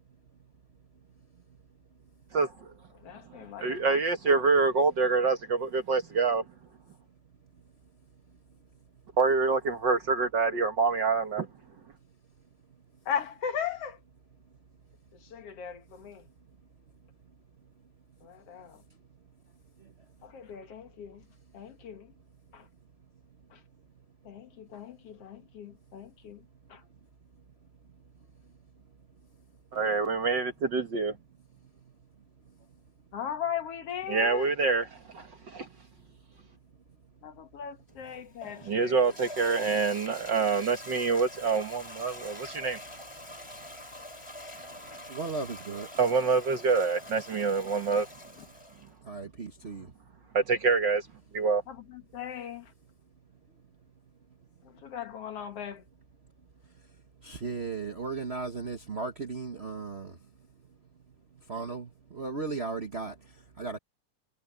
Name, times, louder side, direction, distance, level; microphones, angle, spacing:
voice 1, 0.0-2.3 3.0-3.5 7.1-9.2 12.0-12.9 14.4-15.0 15.4-15.5 16.2-20.4 20.7-20.8 21.3-29.5 31.6-32.9 35.7-37.5 43.4-45.9 48.7-50.4 53.0-53.9 54.3-54.9 56.2-56.3 56.6-63.8, right 4 dB, 80° right, 0.5 m, -43 dB
voice 2, 2.3-2.7 3.4-6.5 9.2-11.5 29.7-31.2 34.1-35.7 38.6-42.8 46.0-48.1 50.3-51.1 51.3-51.6, right 4 dB, 50° right, 1.6 m, -26 dB
voice 3, 3.0-3.8 4.3-4.4 13.1-14.0 15.1-16.3 18.2-18.8 20.2-21.3 21.5-22.1 22.5-22.7 23.5-23.6 24.2-26.8 33.1-34.5 37.2-39.1 51.7-52.7 54.6-55.8, left 8 dB, 60° left, 2.2 m, -38 dB
Toilet flush, 37.9-48.9, left 1 dB, 10° left, 2.9 m, -45 dB
omnidirectional pair, 3.4 m